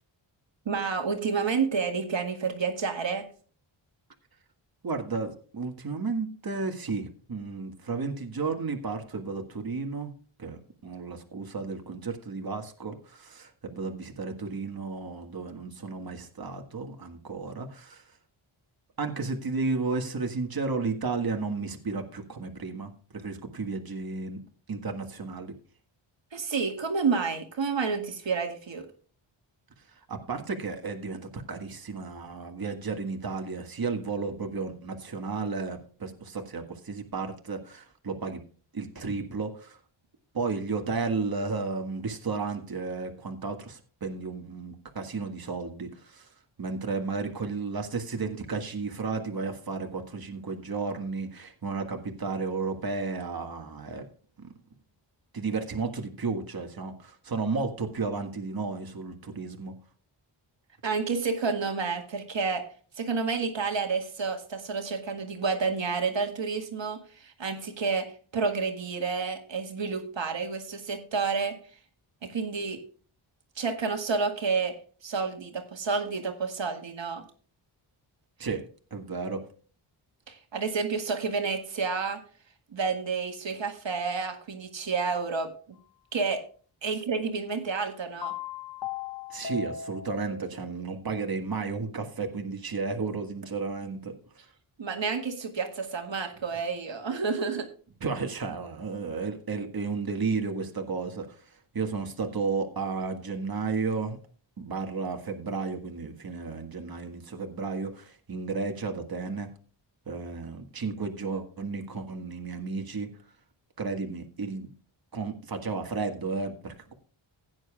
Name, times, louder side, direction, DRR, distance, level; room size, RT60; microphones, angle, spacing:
voice 1, 0.7-3.2 26.3-28.9 60.8-62.6 63.0-68.1 68.3-71.6 72.2-72.8 73.6-74.7 75.0-77.2 80.3-82.2 82.7-85.5 86.1-86.4 86.8-88.4 94.8-97.7, right 5 dB, 65° right, 5 dB, 1.9 m, -29 dB
voice 2, 4.8-10.1 10.4-18.0 19.0-24.4 24.7-25.5 30.1-38.4 38.7-39.8 40.3-46.3 46.6-54.1 54.4-54.5 55.3-59.7 78.4-78.6 78.9-79.5 89.3-94.1 98.0-104.2 104.6-109.5 110.1-113.1 113.8-114.7 115.1-116.9, right 4 dB, 45° right, 4 dB, 1.7 m, -33 dB
sound 1, 88.2-91.1, left 7 dB, 50° left, 0.9 m, -37 dB
16.0 x 9.5 x 2.3 m, 0.41 s
cardioid pair, 75°, 49 cm